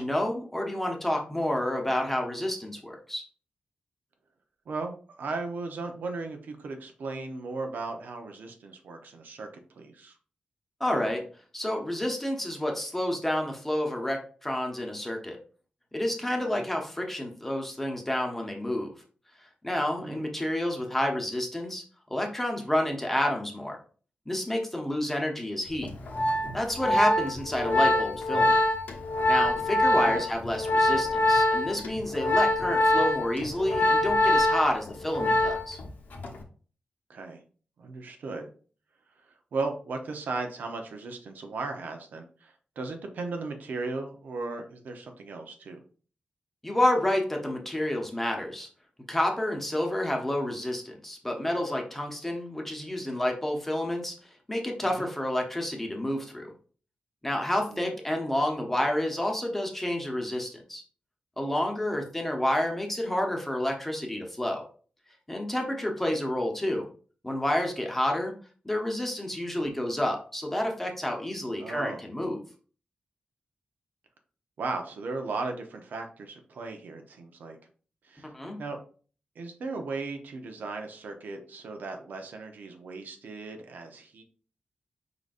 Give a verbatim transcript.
Know, or do you want to talk more about how resistance works? Well, I was uh, wondering if you could explain more about how resistance works in a circuit, please. All right, so resistance is what slows down the flow of electrons in a circuit. It is kind of like how friction slows things down when they move. Now, in materials with high resistance, electrons run into atoms more. This makes them lose energy as heat. That's what happens inside a light bulb's filament. Now, thicker wires have less resistance, and this means they let current flow more easily and don't get as hot as the filament does. Okay, understood. Well, what decides how much resistance a wire has then? Does it depend on the material or is there something else too? You are right that the materials matters. Copper and silver have low resistance, but metals like tungsten, which is used in light bulb filaments, make it tougher hmm for electricity to move through. Now, how thick and long the wire is also does change the resistance. A longer or thinner wire makes it harder for electricity to flow. And temperature plays a role too. When wires get hotter, their resistance usually goes up, so that affects how easily current Oh, can move. wow. So there are a lot of different factors at play here, it seems like. Mhm. Now, is there a way to design a circuit so that less energy is wasted as heat?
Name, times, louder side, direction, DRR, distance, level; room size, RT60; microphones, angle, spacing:
voice 1, 0.0-3.2 10.8-11.2 11.5-15.4 15.9-18.9 19.6-21.8 22.1-23.8 24.3-25.9 26.5-28.6 29.3-35.8 46.6-48.7 49.1-54.1 54.5-56.5 57.2-60.8 61.4-64.6 65.3-66.8 67.2-68.4 68.6-72.4 78.3-78.6, left 1 dB, 10° left, 1 dB, 0.8 m, -29 dB
voice 2, 4.7-9.5 9.8-10.1 16.2-16.6 20.0-20.2 30.0-30.3 37.1-37.4 37.8-38.5 39.5-45.8 54.9-55.1 57.7-57.9 71.6-72.0 74.6-77.6 78.1-78.3 78.6-78.8 79.4-84.2, right 3 dB, 85° right, 4 dB, 0.8 m, -36 dB
Organ, 25.8-35.8 36.1-36.4, left 1 dB, 85° left, 1.0 m, -24 dB
5.0 x 3.9 x 2.5 m, 0.41 s
wide cardioid pair, 165°, 3 cm